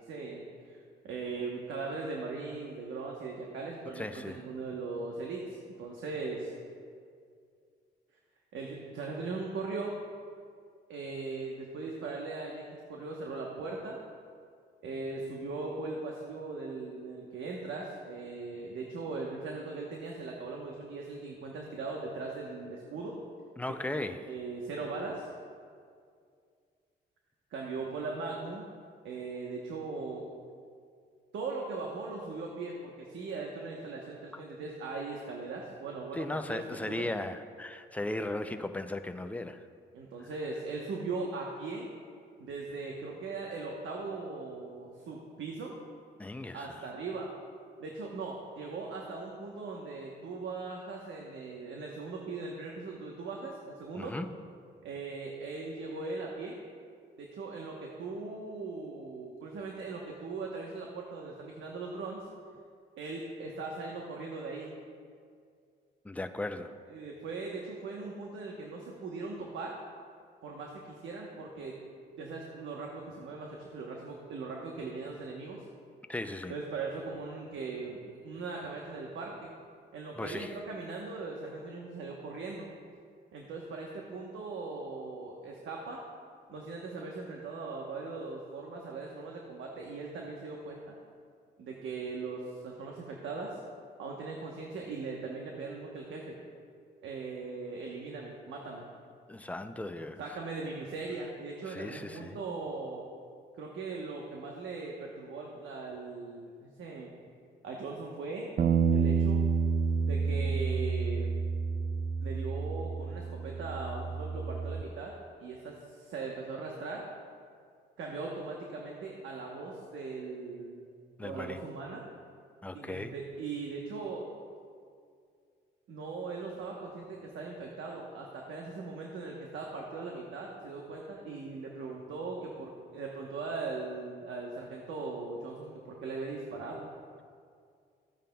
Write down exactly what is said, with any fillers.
eh, cadáveres de marín, de grons y de chacales, porque Sí, pues sí. es uno de los elites. Entonces, el sargento León corrió, eh, después de dispararle a Jenkins, corrió, cerró la puerta, eh, subió por el pasillo del, del que entras. Eh, de hecho, el primer sargento que él tenía se le acabó la munición y es el que encuentras tirado detrás del escudo, que Ok. tiene eh, cero balas. Cambió por la Magnum. Eh, de hecho, todo lo que bajó lo subió a pie, porque sí, adentro de la instalación trescientos cuarenta y tres hay escaleras. Bueno, Sí, bueno, no, muchas se- escaleras. sería, sería ilógico pensar que no hubiera. Entonces, él subió a pie desde, creo que era el octavo subpiso Ingues. hasta arriba. De hecho, no, llegó hasta un punto donde tú bajas en el, en el segundo piso, en el primer piso donde tú bajas, el Ujú. segundo, eh, él llegó él a pie. De hecho, en lo que tú, curiosamente, en lo que tú atraviesas la puerta donde están vigilando los drones, él estaba saliendo corriendo de ahí. De acuerdo. Eh, fue, de hecho, fue en un punto en el que no se pudieron topar, por más que quisieran, porque ya sabes lo rápido que se mueve Master y lo rápido, lo rápido que eliminan los enemigos. Sí, sí, sí. Entonces, para eso, como un, que una camioneta en el parque, en lo que Pues sí. él entró caminando, el sargento Newton salió corriendo. Entonces, para este punto, escapa, no sin antes haberse enfrentado a varias formas, a varias formas de combate, y él también se dio cuenta de que los, las formas infectadas aún tienen conciencia y le, también le piden porque el jefe, eh, elimíname, mátame, Santo Dios. sácame de mi miseria. De hecho, en Sí, ese sí, sí. punto, creo que lo que más le perturbó al, al- ese- a Johnson fue el hecho de que le dio con una escopeta a un flot, lo partió a la mitad y esta se empezó a arrastrar, cambió automáticamente a la voz del, Del por la voz marín. humana y, Ok. de, y de hecho no, él no estaba consciente de que estaba infectado hasta apenas ese momento en el que estaba partido a la mitad, se dio cuenta y le preguntó que por, le preguntó al, al sargento Johnson que por qué le había disparado.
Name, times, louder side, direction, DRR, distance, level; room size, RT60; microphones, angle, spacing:
voice 1, 0.1-6.5 8.5-10.0 10.9-14.0 14.8-23.2 23.8-23.9 24.3-25.3 27.5-28.7 29.0-30.2 31.3-37.1 39.9-41.9 42.4-45.7 46.5-47.3 47.8-54.1 54.8-56.6 57.2-62.2 63.0-64.7 66.9-69.8 70.4-71.8 72.2-75.6 76.5-79.5 79.9-82.7 83.3-86.0 86.5-91.0 91.6-93.6 94.0-96.4 97.0-98.9 100.2-103.0 103.5-107.1 107.6-108.5 108.9-109.4 110.0-111.3 112.2-115.1 115.4-117.0 118.0-120.9 121.2-122.0 122.7-124.3 125.9-136.9, right 3 dB, 75° right, -1 dB, 1.1 m, -39 dB
voice 2, 4.0-4.4 23.6-24.3 36.1-39.6 46.2-46.8 53.9-54.3 66.0-66.7 76.1-76.5 80.2-80.6 99.3-100.2 101.7-102.4 121.2-121.7 122.6-123.2, left 2 dB, 5° left, 8 dB, 0.5 m, -37 dB
Bass guitar, 108.6-114.8, right 5 dB, 50° right, 0.5 m, -29 dB
14.5 x 9.0 x 2.3 m, 2.2 s
cardioid pair, 90°, 20 cm